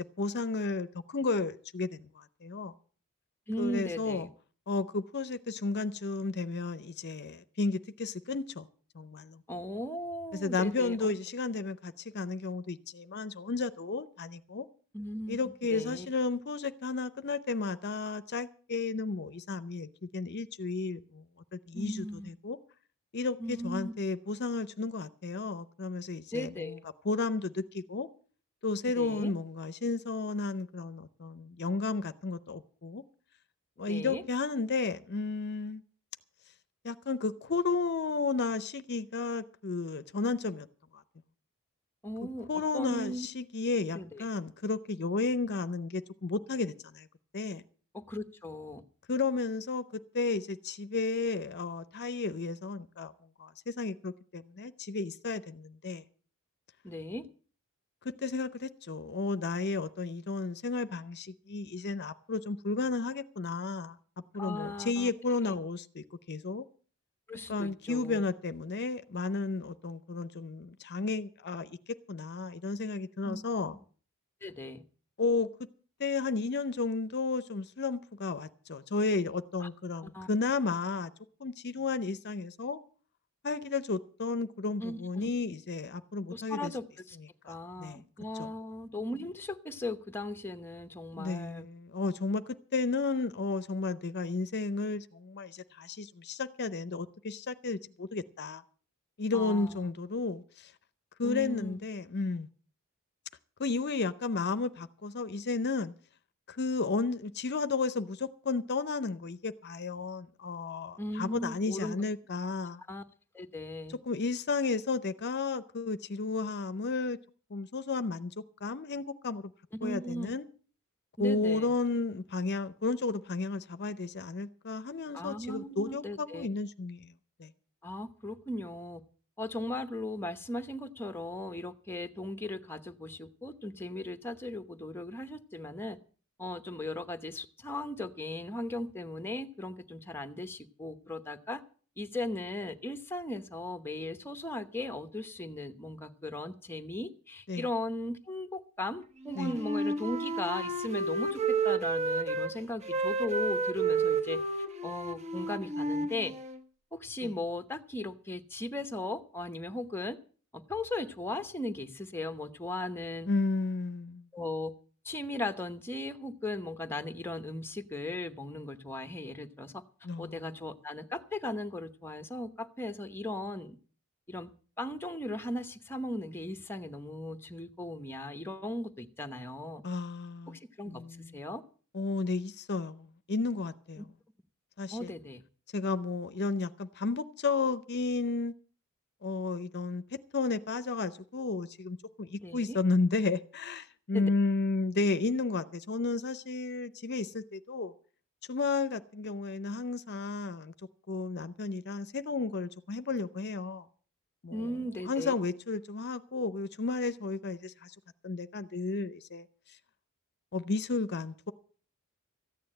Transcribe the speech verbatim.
보상을 더 큰 걸 주게 되는 것 같아요. 음 그래서 네네. 어 그 프로젝트 중간쯤 되면 이제 비행기 티켓을 끊죠 정말로. 그래서 어 네네. 남편도 어 이제 시간 되면 같이 가는 경우도 있지만 저 혼자도 다니고 음 이렇게 네. 사실은 프로젝트 하나 끝날 때마다 짧게는 뭐 이삼 일 길게는 일 주일 뭐 어떨 때 이 주도 음. 되고 이렇게 음. 저한테 보상을 주는 것 같아요. 그러면서 이제 네네. 뭔가 보람도 느끼고 또 새로운 네. 뭔가 신선한 그런 어떤 영감 같은 것도 얻고 뭐 이렇게 네. 하는데 음 약간 그 코로나 시기가 그 전환점이었던 것 같아요. 어 그 코로나 어떤 시기에 네. 약간 그렇게 여행 가는 게 쪼끔 못하게 됐잖아요 그때. 어 그렇죠. 그러면서 그때 이제 집에 어 타이에 의해서 그러니까 뭔가 세상이 그렇기 때문에 집에 있어야 됐는데 네. 그때 생각을 했죠. '어 나의 어떤 이런 생활 방식이 이제는 앞으로 좀 불가능하겠구나.' 앞으로 뭐 아 제이의 코로나가 네. 올 수도 있고 계속. 그럴 수도 그러니까 '기후 있죠. 변화 때문에 많은 어떤 그런 좀 장애가 있겠구나.' 이런 생각이 음 들어서 네네. 어 그때 한 이 년 정도 좀 슬럼프가 왔죠. 저의 어떤 그런 아. 그나마 쪼끔 지루한 일상에서 활기를 줬던 그런 음. 부분이 이제 앞으로 또 못하게 될 사라져 수도 있으니까. 버렸으니까. 네 그쵸. 아 너무 힘드셨겠어요 그 당시에는 정말. 네. 어 정말 그때는 어 정말 '내가 인생을 정말 이제 다시 좀 시작해야 되는데 어떻게 시작해야 될지 모르겠다.' 이런 아. 정도로 음. 그랬는데 음 그 이후에 약간 마음을 바꿔서 이제는 그 언 '지루하다고 해서 무조건 떠나는 거 이게 과연 어 답은 음 아니지 옳은 않을까.' 방법이다. 네네. 쪼끔 일상에서 내가 그 지루함을 쪼끔 소소한 만족감, 행복감으로 바꿔야 음 되는 네네. 고런 방향 '그런 쪽으로 방향을 잡아야 되지 않을까.' 하면서 아 지금 노력하고 네네. 있는 중이에요. 네. 아 그렇군요. 어 정말로 말씀하신 것처럼 이렇게 동기를 가져 보시고 좀 재미를 찾으려고 노력을 하셨지만은 어 좀 뭐 여러 가지 수 상황적인 환경 때문에 그런 게 좀 잘 안 되시고 그러다가 이제는 일상에서 매일 소소하게 얻을 수 있는 뭔가 그런 재미 네. 이런 행복감 네. 혹은 뭔가 이런 동기가 있으면 너무 좋겠다라는 이런 생각이 저도 들으면서 이제 어 공감이 가는데 혹시 네. 뭐 딱히 이렇게 집에서 어 아니면 혹은 어 평소에 좋아하시는 게 있으세요? 뭐 좋아하는 음. 뭐 취미라든지 혹은 뭔가 '나는 이런 음식을 먹는 걸 좋아해.' 예를 들어서 어 내가 어. 좋아 '나는 카페 가는 거를 좋아해서 카페에서 이런, 이런 빵 종류를 하나씩 사 먹는 게 일상에 너무 즐거움이야.' 이런 것도 있잖아요. 아. 혹시 그런 거 음. 없으세요? 어 네 있어요. 있는 것 음. 같아요 어 사실. 네네. 제가 뭐 이런 약간 반복적인 어 이런 패턴에 빠져 가지고 지금 쪼끔 잊고 네. 있었는데 네네. 음 네 있는 것 같아요. 저는 사실 집에 있을 때도 주말 같은 경우에는 항상 쪼끔 남편이랑 새로운 걸 쪼끔 해 보려고 해요. 음 뭐 네네. 항상 외출을 좀 하고 그리고 주말에 저희가 이제 자주 갔던 데가 늘 이제 어 미술관 투어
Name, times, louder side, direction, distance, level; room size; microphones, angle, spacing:
voice 1, 0.0-2.7 3.6-4.3 4.7-8.7 8.9-9.4 10.3-14.7 15.3-21.2 21.5-22.6 23.1-26.8 27.0-28.1 28.6-33.0 33.8-35.8 36.8-40.7 40.9-41.0 42.5-47.1 47.3-47.6 49.1-49.8 50.1-53.1 53.4-56.0 58.0-64.0 64.3-66.6 67.5-71.8 72.1-73.7 75.2-75.5 76.0-81.1 81.4-82.8 83.4-86.7 87.4-88.0 88.4-88.5 91.1-98.6 99.2-100.7 101.2-102.5 103.6-105.9 106.5-112.8 114.1-117.2 117.5-118.3 118.6-119.5 119.8-120.4 121.2-127.1 127.4-127.5 147.5-147.6 149.4-149.5 163.3-164.3 170.0-170.4 179.8-180.6 180.8-181.3 181.9-184.1 184.8-185.1 185.7-188.5 189.2-197.9 198.5-200.7 201.1-203.9 204.4-204.7 205.1-207.9 208.2-209.4 210.5-211.5, left 3 dB, 50° left, 0.6 m, -33 dB
voice 2, 3.5-4.3 9.5-11.1 14.9-15.4 15.7-16.1 21.7-22.3 23.4-23.9 26.3-26.8 29.0-29.3 33.9-34.2 42.0-43.3 43.9-44.2 47.9-48.8 56.8-57.3 64.3-65.1 65.5-65.6 67.3-68.2 73.3-73.4 74.4-74.8 79.6-79.7 80.0-80.3 84.8-85.3 86.3-87.2 87.4-91.7 99.3-99.9 101.2-101.8 111.0-112.0 112.9-113.0 113.3-113.9 119.8-120.3 121.2-121.7 125.1-126.5 127.8-129.0 129.4-136.0 136.4-141.6 142.0-154.4 154.8-156.3 156.9-160.2 160.5-163.3 164.3-164.7 165.0-169.8 170.2-173.8 174.3-174.5 174.8-179.8 180.5-181.0 181.3-181.6 184.0-184.1 184.9-185.4 192.4-192.8 194.1-194.3 204.5-205.3, left 1 dB, 10° left, 0.8 m, -38 dB
Wind instrument woodwind instrument, 149.2-152.5 152.8-156.6, right 3 dB, 30° right, 1.2 m, -31 dB
14.0 x 9.3 x 7.6 m
head